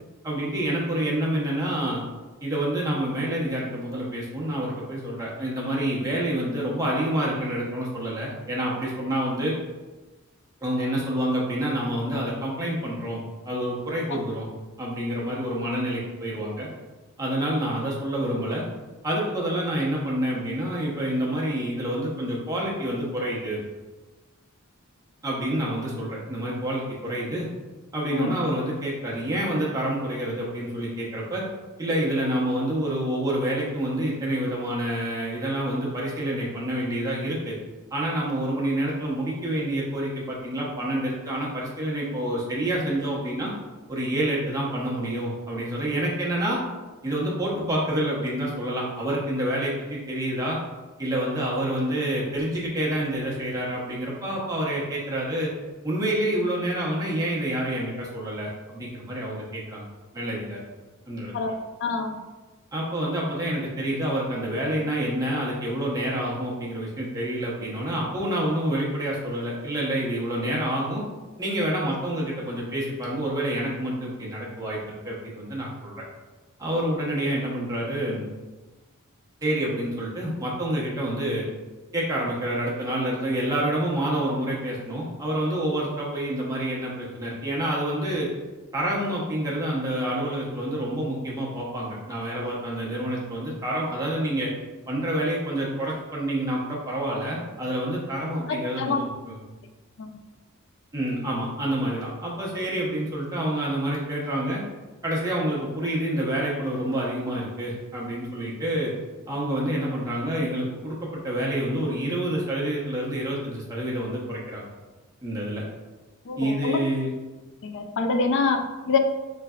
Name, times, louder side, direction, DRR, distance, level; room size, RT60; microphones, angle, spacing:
voice 1, 0.2-2.0 2.4-9.5 10.6-13.2 13.5-14.5 14.8-16.7 17.2-18.6 19.0-23.6 25.2-27.5 27.9-31.4 31.8-37.6 37.9-43.5 43.9-46.6 47.0-50.6 51.0-55.5 55.8-59.8 60.1-60.6 61.1-61.3 62.7-71.0 71.4-76.0 76.6-78.2 79.4-81.4 81.9-88.3 88.7-94.5 94.9-99.4 100.9-104.6 105.0-108.9 109.3-114.6 115.2-115.6 116.4-117.1, right 1 dB, 15° right, -5 dB, 0.8 m, -28 dB
voice 2, 61.8-62.2 98.5-99.0 100.0-100.2 116.2-116.8 117.6-119.0, left 4 dB, 55° left, 5 dB, 0.4 m, -26 dB
3.8 x 3.2 x 2.3 m, 1.2 s
head